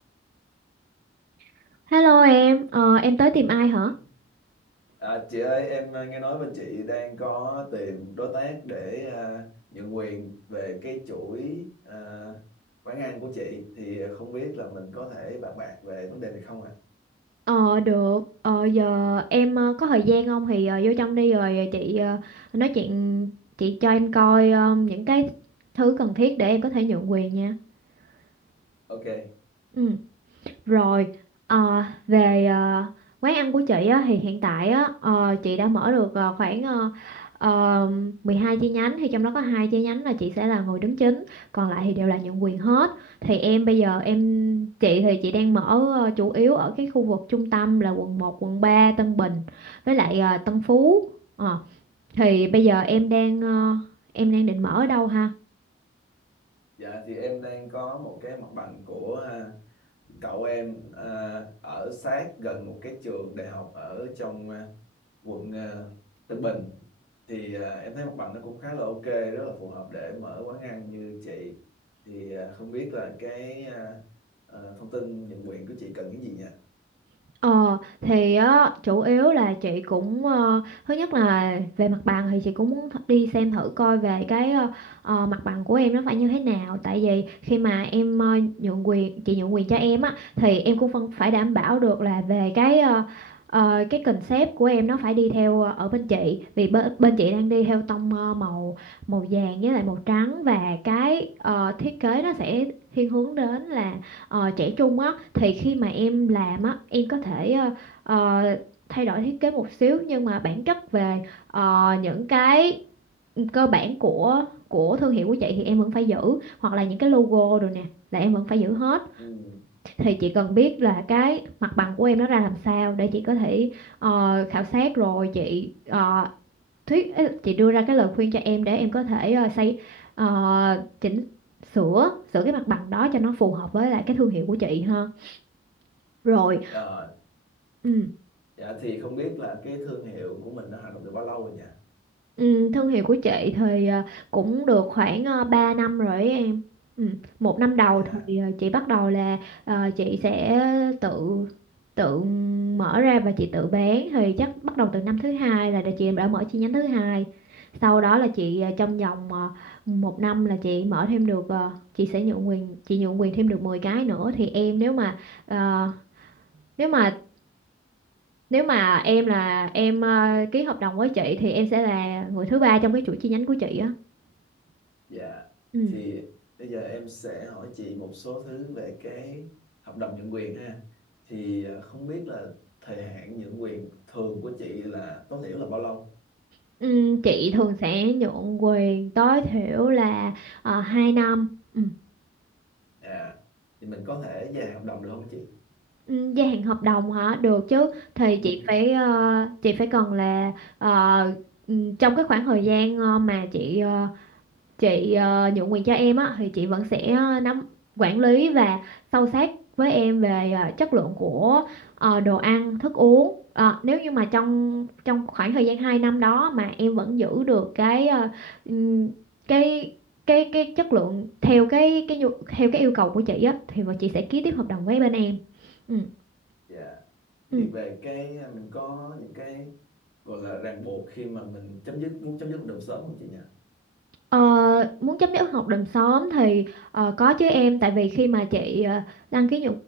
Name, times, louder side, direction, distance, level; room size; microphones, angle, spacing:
voice 1, 1.9-3.9 17.5-23.3 23.6-25.3 25.7-27.6 29.8-30.0 30.7-31.1 31.5-32.9 33.2-51.0 51.4-51.6 52.1-53.8 54.1-55.3 77.4-102.7 102.9-108.6 108.9-112.8 113.4-119.3 119.8-121.4 121.8-126.3 126.9-131.2 131.7-135.4 136.2-136.7 137.8-138.1 142.4-146.6 147.0-151.5 152.0-166.3 166.8-167.2 168.5-173.9 175.7-176.0 186.8-191.5 191.7-191.9 196.1-201.4 201.7-204.2 204.8-207.6 208.0-209.5 209.8-219.1 219.5-219.9 220.3-226.1 227.5-227.7 234.3-239.7, right 4 dB, 50° right, 0.3 m, -21 dB
voice 2, 5.0-12.4 12.8-16.7 28.9-29.3 56.8-59.5 60.2-64.7 65.2-65.9 66.3-66.7 67.3-71.5 72.1-74.0 74.5-76.5 119.2-119.6 136.7-137.1 138.6-141.7 147.9-148.2 175.1-175.4 175.9-176.2 176.6-179.5 179.8-180.8 181.3-182.5 182.8-186.0 193.0-193.3 193.8-195.5 198.4-198.7 226.7-227.0 227.5-229.7 230.2-233.4, equal, 85° left, 2.9 m, -34 dB
5.9 x 4.3 x 4.5 m
head